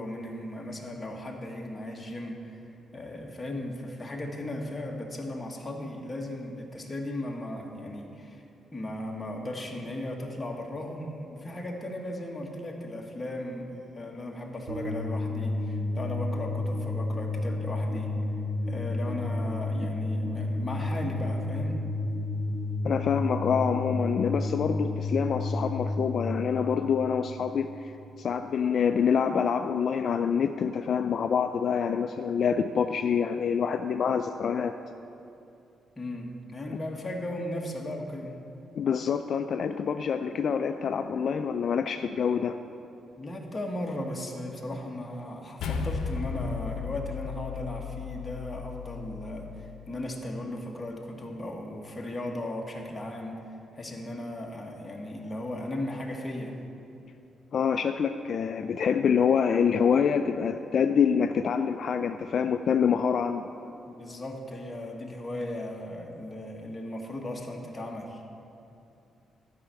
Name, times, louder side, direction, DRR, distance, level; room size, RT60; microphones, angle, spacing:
voice 1, 0.0-8.4 8.7-18.1 18.7-21.8 36.0-38.4 43.2-56.6 63.8-68.2, left 1 dB, 15° left, 0 dB, 1.4 m, -36 dB
sound 1, 14.7-27.8, left 2 dB, 50° right, 2.7 m, -31 dB
voice 2, 22.8-27.9 28.2-34.7 38.8-42.6 57.5-63.5, left 7 dB, 55° left, 7 dB, 0.3 m, -26 dB
sound 2, 45.6-50.2, left 6 dB, 85° left, 0.7 m, -36 dB
12.5 x 5.6 x 7.6 m, 2.7 s
cardioid pair, 120°, 0 cm